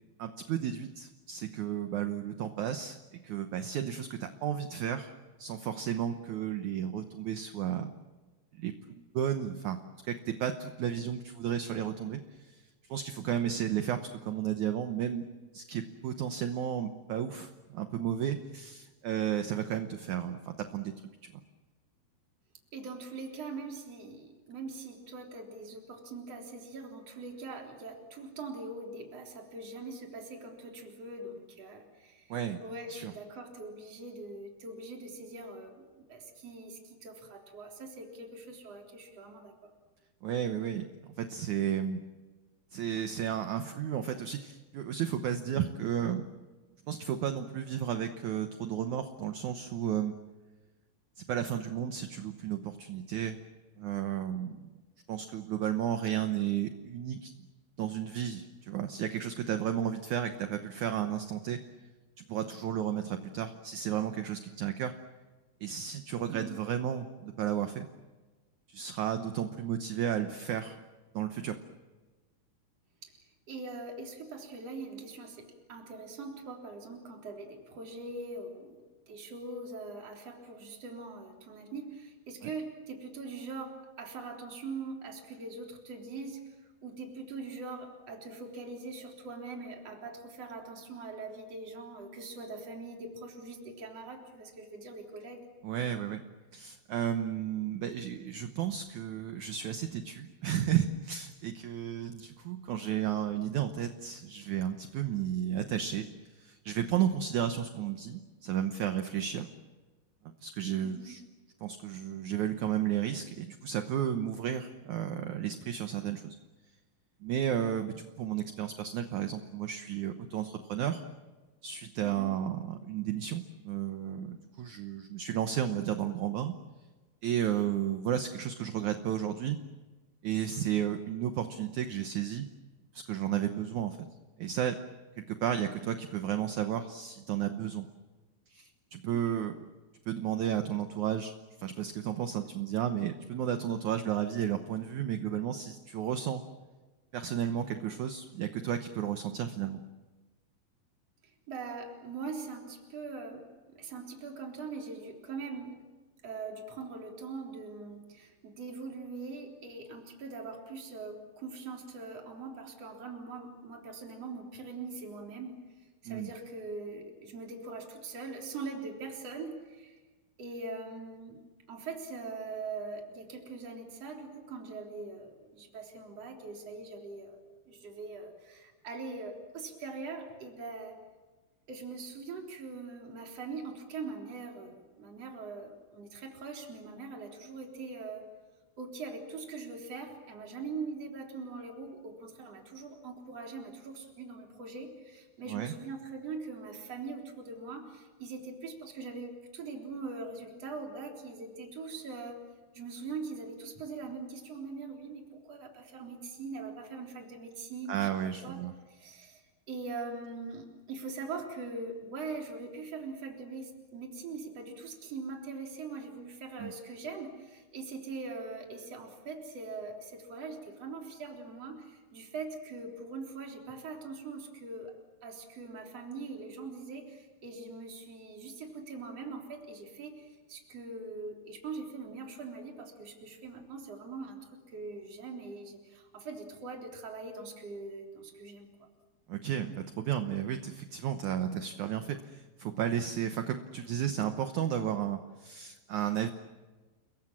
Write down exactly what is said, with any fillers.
Un petit peu déduite, c'est que bah, le, le temps passe et que bah, s'il y a des choses que tu as envie de faire, sans forcément que les retombées soient les plus bonnes, enfin, en tout cas que tu n'aies pas toute la vision que tu voudrais sur les retombées, je pense qu'il faut quand même essayer de les faire parce que, comme on a dit avant, même ce qui est potentiellement pas ouf, un peu mauvais, euh, ça va quand même te faire, enfin, t'apprendre des trucs, tu vois. Et dans tous les cas, même si, même si toi, tu as des opportunités à saisir, dans tous les cas, il y a tout le temps des hauts et des bas, ça peut jamais se passer comme toi tu veux, donc euh, Ouais, ouais, je suis sûr. d'accord, tu es obligé de, t'es obligé de saisir euh, bah, ce qui, ce qui t'offre à toi. Ça, c'est quelque chose sur lequel je suis vraiment d'accord. Oui, oui, oui. En fait, c'est c'est c'est un, un flux. En fait, aussi, aussi, il faut pas se dire que. Je pense qu'il faut pas non plus vivre avec euh, trop de remords, dans le sens où euh, c'est pas la fin du monde si tu loupes une opportunité. Euh, je pense que globalement, rien n'est unique dans une vie. Tu vois, s'il y a quelque chose que tu as vraiment envie de faire et que tu n'as pas pu le faire à un instant T, tu pourras toujours le remettre à plus tard, si c'est vraiment quelque chose qui te tient à cœur. Et si tu regrettes vraiment de ne pas l'avoir fait, tu seras d'autant plus motivé à le faire dans le futur. Et euh, est-ce que, parce que là, il y a une question assez intéressante, toi, par exemple, quand tu avais des projets ou des choses euh, à faire pour justement euh, ton avenir, est-ce Ouais. que tu es plutôt du genre à faire attention à ce que les autres te disent, ou tu es plutôt du genre à te focaliser sur toi-même et à pas trop faire attention à la vie des gens, euh, que ce soit ta famille, des proches ou juste des camarades, tu vois ce que je veux dire, des collègues? Ouais, ouais, ouais. Euh, bah, j'ai- je pense que je suis assez têtu et que du coup, quand j'ai un- une idée en tête, je vais un petit peu m'y attacher. Je vais prendre en considération ce qu'on me dit, ça va me faire réfléchir, hein, parce que j'ai- je je pense que je- j'évalue quand même les risques et du coup, ça peut m'ouvrir euh, l'esprit sur certaines choses. Mais euh, bah, du coup, pour mon expérience personnelle, par exemple, moi je suis auto-entrepreneur suite à un- une démission. Euh, du coup, je, je me suis lancé, on va dire, dans le grand bain. Et euh, voilà, c'est quelque chose que je regrette pas aujourd'hui. Et c'est euh, une opportunité que j'ai saisie parce que j'en avais besoin en fait. Et ça, quelque part, il n'y a que toi qui peux vraiment savoir si tu en as besoin. Tu peux, tu peux demander à ton entourage, enfin je sais pas ce que tu en penses, hein, tu me diras, mais tu peux demander à ton entourage leur avis et leur point de vue, mais globalement, si tu ressens personnellement quelque chose, il n'y a que toi qui peux le ressentir finalement. Bah, moi, c'est un petit peu, euh, c'est un petit peu comme toi, mais j'ai dû quand même euh, dû prendre le temps de d'évoluer et un petit peu d'avoir plus euh, confiance euh, en moi parce qu'en vrai, moi, moi personnellement, mon pire ennemi, c'est moi-même. Ça veut Hmm. dire que je me décourage toute seule, sans l'aide de personne. Et euh, en fait, euh, il y a quelques années de ça, du coup, quand j'avais, euh, j'ai passé mon bac et ça y est, j'avais, euh, je devais euh, aller euh, au supérieur, et ben, je me souviens que ma famille, en tout cas ma mère, euh, ma mère, euh, on est très proches, mais ma mère, elle a toujours été euh, ok avec tout ce que je veux faire. Elle m'a jamais mis des bâtons dans les roues. Au contraire, elle m'a toujours encouragée, elle m'a toujours soutenue dans mes projets. Mais je me Ouais, souviens très bien que ma famille autour de moi, ils étaient plus parce que j'avais plutôt des bons euh, résultats au bac. Ils étaient tous, euh, je me souviens qu'ils avaient tous posé la même question à ma mère. Oui, mais pourquoi elle va pas faire médecine? Elle va pas faire une fac de médecine, je sais ah pas ouais, je quoi. vois. Et euh, il faut savoir que, ouais, j'aurais pu faire une fac de mé- médecine, mais c'est pas du tout ce qui m'intéressait. Moi, j'ai voulu faire euh, Hmm. ce que j'aime. Et c'était, euh, et c'est en fait, c'est, euh, cette fois-là, j'étais vraiment fière de moi, du fait que pour une fois, j'ai pas fait attention à ce que, à ce que ma famille et les gens disaient. Et je me suis juste écoutée moi-même, en fait, et j'ai fait ce que, et je pense que j'ai fait le meilleur choix de ma vie parce que ce que je fais maintenant, c'est vraiment un truc que j'aime. Et j'ai- en fait, j'ai trop hâte de travailler dans ce que, dans ce que j'aime, quoi. Ok, bah, trop bien, mais oui, t- effectivement, tu as super bien fait. Faut pas laisser, enfin comme tu disais, c'est important d'avoir un, un avis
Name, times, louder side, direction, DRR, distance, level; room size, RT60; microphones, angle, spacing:
voice 1, 0.2-5.1 5.4-7.9 8.5-9.8 10.0-15.3 15.5-20.9 21.2-21.3 32.3-32.6 32.9-33.1 40.2-42.0 42.7-46.4 46.9-50.1 51.2-53.4 53.8-54.8 55.1-57.3 57.8-61.6 62.2-65.0 65.6-67.9 68.7-70.8 71.1-71.6 95.6-96.2 96.5-109.5 110.4-111.2 111.6-116.4 117.2-121.0 121.6-126.5 127.2-129.6 130.2-132.5 132.9-134.0 134.4-134.8 135.2-137.9 138.5-139.6 140.1-141.3 141.6-146.4 147.1-149.8 166.1-166.3 195.5-195.7 207.9-208.7 216.6-216.7 239.3-246.3, right 10 dB, 70° right, 8 dB, 1.9 m, -33 dB
voice 2, 22.7-39.7 66.3-66.5 73.0-73.2 73.5-86.6 86.8-95.5 110.8-111.1 122.0-122.3 139.1-139.3 151.5-155.8 156.2-165.6 166.0-170.0 170.4-171.4 171.7-177.4 177.7-181.0 181.7-188.3 188.8-202.5 202.7-208.6 208.9-225.0 225.2-238.7, right 4 dB, 40° right, 1 dB, 4.4 m, -42 dB
30.0 x 22.5 x 7.5 m, 1.3 s
omnidirectional pair, 4.7 m